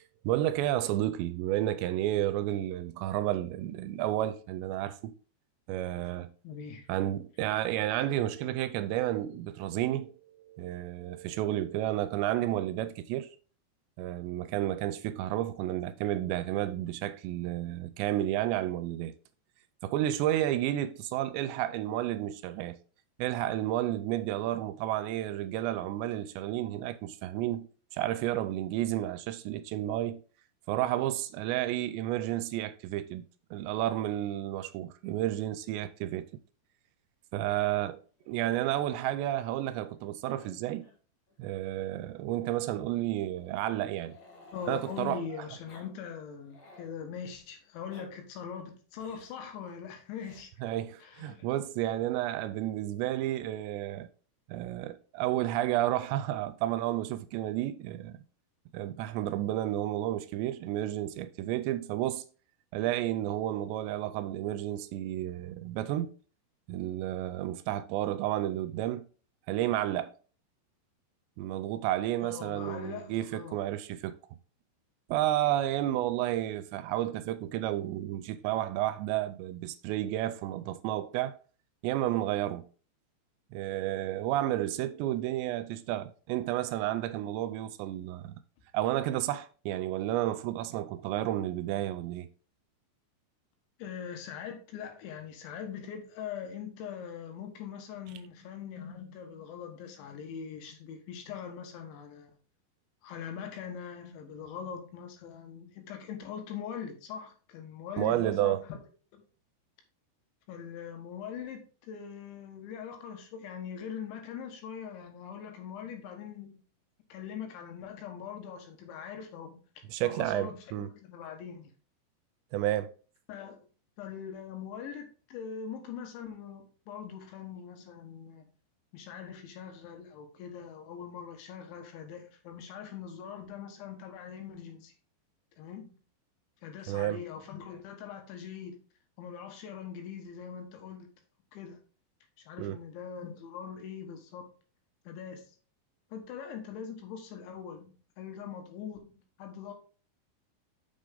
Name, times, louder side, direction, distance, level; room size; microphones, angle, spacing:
voice 1, 0.2-5.2 5.7-6.3 6.9-13.3 14.0-19.1 19.8-22.8 23.2-30.2 30.7-36.3 37.3-38.0 38.3-40.9 41.4-44.2 44.7-45.2 50.6-54.1 54.5-58.2 58.7-62.3 62.7-66.1 66.7-69.1 69.5-70.1 71.4-74.1 75.1-81.4 81.8-82.7 83.5-88.3 88.7-92.3 108.0-108.6 119.9-120.9 122.5-122.9 136.9-137.2 142.6-142.8, right 13 dB, 80° right, 2.7 m, -31 dB
voice 2, 6.4-6.9 44.5-50.5 51.0-51.5 72.2-73.6 93.8-102.3 103.0-108.8 109.1-109.2 110.5-116.6 117.1-119.6 120.0-121.7 123.3-123.7 124.0-128.5 128.9-134.9 135.6-136.0 136.6-138.8 139.2-141.1 141.5-141.8 142.5-144.5 145.1-145.5 146.1-149.1 149.4-149.7, left 7 dB, 85° left, 3.8 m, -42 dB
Growling, 38.2-40.1 40.4-40.5 40.8-41.0 41.3-41.4 42.4-45.3 45.7-45.9 46.2-46.9 47.7-48.1 48.9-49.4 50.2-50.5 51.6-52.2, left 2 dB, 65° left, 1.8 m, -56 dB
7.0 x 6.4 x 3.8 m
omnidirectional pair, 5.2 m